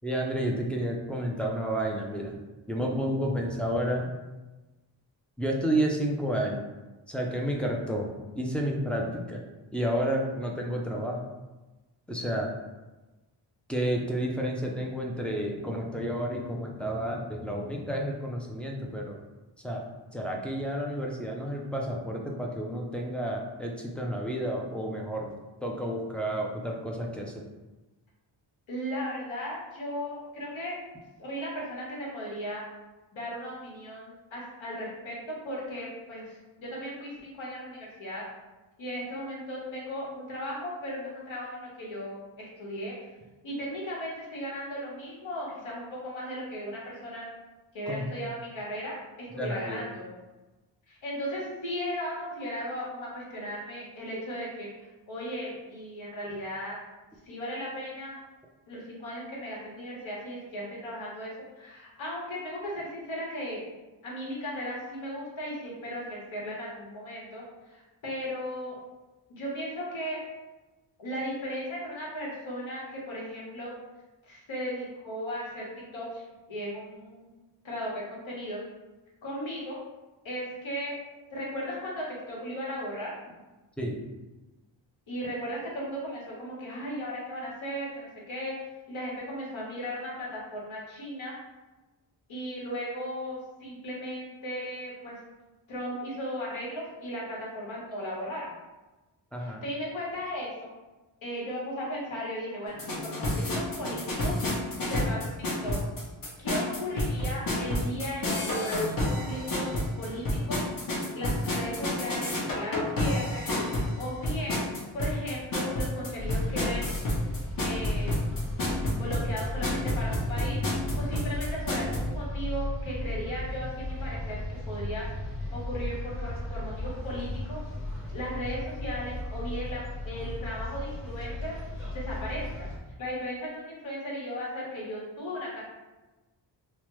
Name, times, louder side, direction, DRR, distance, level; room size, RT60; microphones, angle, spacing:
voice 1, 0.0-2.3 2.7-4.1 5.4-6.6 7.1-9.4 9.7-11.2 12.1-12.5 13.7-19.2 19.6-19.8 20.1-25.3 25.6-27.4 47.9-48.1 49.4-49.9 83.8-84.0 99.3-99.6, right 1 dB, 5° left, -1 dB, 0.3 m, -30 dB
voice 2, 28.7-30.8 31.2-32.6 33.1-38.3 38.8-42.9 43.4-47.3 47.7-50.1 50.9-54.7 55.1-56.8 57.3-58.2 58.7-63.6 64.0-68.8 69.3-70.2 71.0-73.7 74.3-76.2 76.5-77.3 77.6-78.6 79.2-79.8 80.2-81.0 81.3-83.1 85.1-88.6 88.9-91.3 92.3-95.2 95.7-98.5 99.4-100.7 101.2-104.4 104.9-105.3 105.6-105.8 106.4-109.7 110.0-110.6 111.1-113.5 114.0-114.6 114.9-116.9 117.6-118.5 118.9-120.6 121.0-125.1 125.5-127.6 128.1-131.5 131.9-132.7 133.0-135.6, equal, 75° left, -4 dB, 1.1 m, -36 dB
sound 1, 102.7-122.0, left 1 dB, 45° left, 0.8 m, -30 dB
sound 2, 116.2-132.8, left 1 dB, 25° left, 1.2 m, -35 dB
3.2 x 2.0 x 3.0 m, 1.1 s
wide cardioid pair, 90°, 47 cm